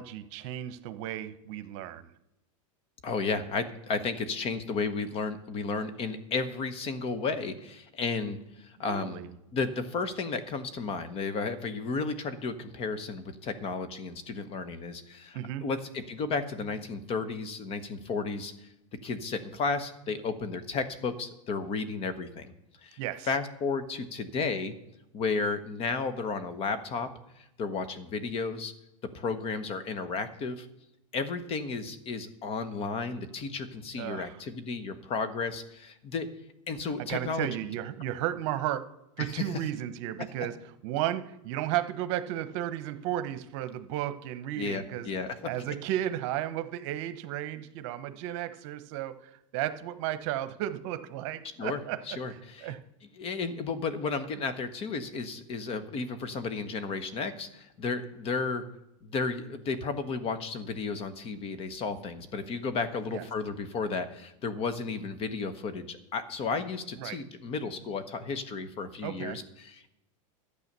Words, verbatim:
changed the way we learn? Oh yeah, I I think it's changed the way we learn we learn in every single way. And um, Totally. the the first thing that comes to mind, if I, if you really try to do a comparison with technology and student learning, is uh, Hmm. let's if you go back to the nineteen thirties, the nineteen forties, the kids sit in class, they open their textbooks, they're reading everything. Yes. Fast forward to today, where now they're on a laptop, they're watching videos, the programs are interactive, everything is is online. The teacher can see your Uh, activity, your progress. The, and so I gotta tell you, technology, you're you're hurting my heart for two reasons here. Because one, you don't have to go back to the thirties and forties for the book and reading. yeah, Because yeah, as a kid, I am of the age range. You know, I'm a Gen Xer, so that's what my childhood looked like. sure, sure. And, but, but what I'm getting at there too is is is uh, even for somebody in Generation X, they're they're they're they probably watched some videos on T V. They saw things, but if you go back a little Yes. further before that, there wasn't even video footage. I, so I used to Right. teach middle school. I taught history for a few Okay. years,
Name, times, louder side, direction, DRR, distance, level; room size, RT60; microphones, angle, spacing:
voice 1, 0.0-2.1 8.9-9.3 15.3-15.7 23.0-23.3 33.9-34.4 37.1-38.8 39.2-40.5 40.8-45.1 45.5-49.1 49.5-52.0 52.3-52.8 63.1-63.2 67.0-67.2 69.0-69.4, right 12 dB, 55° right, 12 dB, 1.0 m, -34 dB
voice 2, 3.0-9.2 9.5-18.7 19.0-22.5 22.8-23.0 23.2-24.7 25.1-27.1 27.6-28.7 29.0-30.7 31.1-36.3 36.7-37.5 39.2-39.5 44.6-45.3 45.7-45.8 51.6-51.8 52.1-52.7 53.2-58.6 59.0-70.0, left 4 dB, 35° left, 13 dB, 1.3 m, -33 dB
12.0 x 8.4 x 6.8 m, 0.87 s
supercardioid pair, 130°, 17 cm